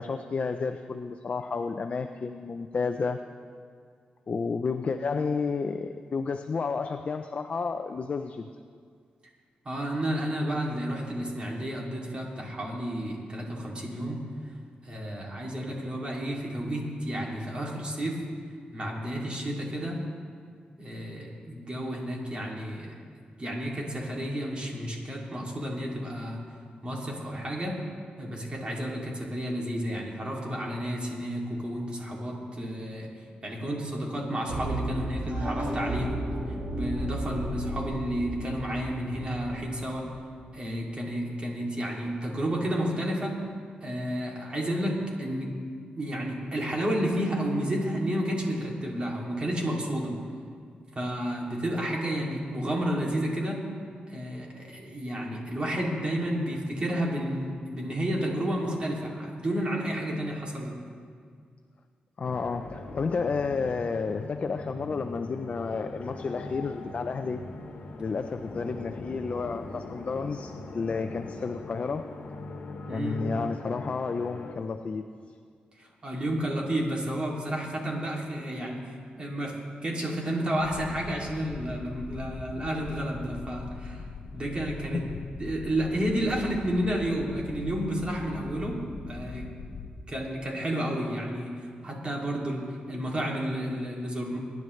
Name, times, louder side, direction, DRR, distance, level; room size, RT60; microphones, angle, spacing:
voice 1, 0.0-3.3 4.3-8.5 62.2-67.4 68.0-72.1 72.9-75.1 84.9-85.3, left 4 dB, 45° left, 6 dB, 0.5 m, -31 dB
voice 2, 9.6-14.2 14.8-18.2 18.7-20.1 20.8-23.0 23.4-26.4 26.8-27.8 28.2-33.1 33.4-36.3 36.7-40.1 40.5-43.4 43.8-45.5 46.0-50.2 50.9-53.6 54.1-60.7 72.9-73.2 75.8-79.5 79.8-84.0 84.3-85.1 85.4-88.8 89.1-89.5 90.1-91.5 91.8-94.4, right 1 dB, 35° right, -2 dB, 2.6 m, -31 dB
sound 1, 34.5-40.5, right 1 dB, 65° right, 4.2 m, -34 dB
sound 2, 62.2-74.6, left 2 dB, 70° left, 1.3 m, -41 dB
sound 3, 80.6-89.9, left 4 dB, 90° left, 0.8 m, -41 dB
21.5 x 10.5 x 3.2 m, 2.1 s
cardioid pair, 100°, 3 cm